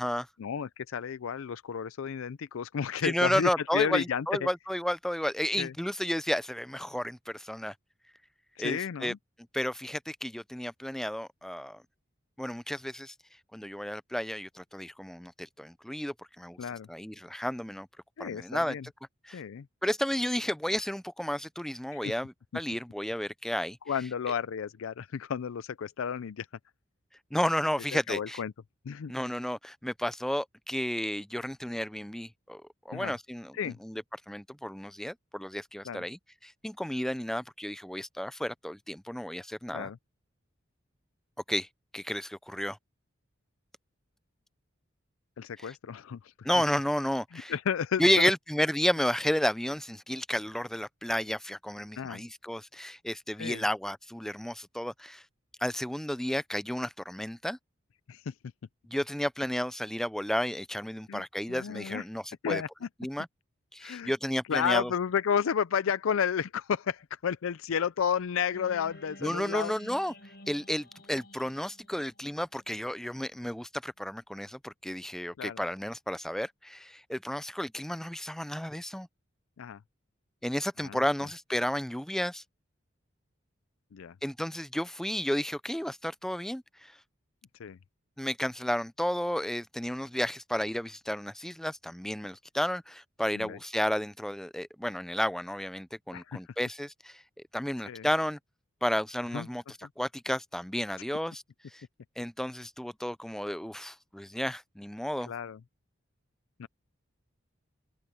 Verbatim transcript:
Ajá. No, es que sale igual, los colores son idénticos, como que Sí, no, no, no, sale así todo de igualito, todo brillante. igual, todo igual, todo igual. E Sí. incluso yo decía: "Se ve mejor en persona". Sí, Este, ¿no? pero fíjate que yo tenía planeado, ah, bueno, muchas veces cuando yo voy a la playa, yo trato de ir como a un hotel todo incluido, porque me gusta Claro. estar ahí relajándome, no Sí, preocuparme de está nada, bien. etcétera. Sí. Pero esta vez yo dije: "Voy a hacer un poco más de turismo, voy a salir, voy a ver qué hay". Cuando lo Eh, arriesgaron, cuando lo secuestraron y ya, no, no, no, ahí se fíjate. acabó el cuento. No, no, no. Me pasó que yo renté un Airbnb, o o bueno, Ajá. así un un Sí, un departamento por unos días, por los días que iba a estar claro, ahí, sin comida ni nada, porque yo dije: "Voy a estar afuera todo el tiempo, no voy a hacer nada". claro. Okey, ¿qué crees que ocurrió? El secuestro. No, no, no, no. Yo llegué el primer día, me bajé del avión, sentí el calor de la playa, fui a comer mis Ah, mariscos, este, vi el sí. agua azul, hermoso, todo. Al segundo día cayó una tormenta. Yo tenía planeado salir a volar y echarme de un paracaídas, me dijeron: "No se puede por el clima". Yo tenía Claro, planeado. pues usted cómo se fue para allá con el con con el cielo todo negro de a de No, no, esos no, lados. no, no. El el el pronóstico del clima, porque yo yo me me gusta prepararme con eso, porque dije: "Okey, Claro. para al menos para saber". El pronóstico del clima no avisaba nada de eso. Ajá. En esa Ah, temporada no okey. se esperaban lluvias. Ya. Entonces, yo fui y yo dije: "Okey, va a estar todo bien". Sí. Me cancelaron todo, eh, tenía unos viajes para ir a visitar unas islas, también me los quitaron, para ir a Ve. bucear adentro de eh, bueno, en el agua, ¿no? Obviamente, con con peces, eh, también me lo Sí. quitaron, para usar unas motos acuáticas, también adiós. Entonces, estuvo todo como de, uf, pues ya, ni modo. Claro.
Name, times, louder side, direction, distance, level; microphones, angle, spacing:
voice 1, 0.4-4.5 5.6-5.7 8.6-9.2 16.6-16.9 18.2-18.8 19.3-19.7 21.9-22.1 23.9-26.5 27.9-28.5 28.9-29.1 32.9-33.1 33.6-33.8 35.8-36.0 39.7-40.0 45.4-46.5 47.3-48.3 52.0-52.2 53.4-53.6 58.1-58.3 61.1-62.0 62.4-62.9 63.8-64.1 64.5-69.7 75.4-75.6 79.6-79.8 80.8-81.0 83.9-84.2 87.6-87.8 93.3-93.6 96.1-96.4 97.9-98.1 99.3-99.5 105.3-105.6 106.6-106.7, left 7 dB, 90° left, 0.4 m, -32 dB
voice 2, 3.0-7.7 8.6-9.1 9.5-11.8 12.4-13.2 13.5-16.6 16.9-17.9 18.2-18.8 19.2-19.4 19.8-23.8 27.3-28.4 29.1-33.5 33.8-39.9 41.5-41.7 41.9-42.8 45.6-45.7 46.4-47.5 48.0-55.2 55.6-57.6 58.9-62.6 63.0-63.3 63.7-64.9 69.2-70.1 70.5-79.1 80.4-82.4 84.2-86.9 88.2-97.2 97.5-98.4 98.8-101.4 101.7-101.8 102.2-105.3, equal, ahead, 0.4 m, -32 dB
sound 1, 68.5-72.9, left 1 dB, 55° left, 4.6 m, -51 dB
head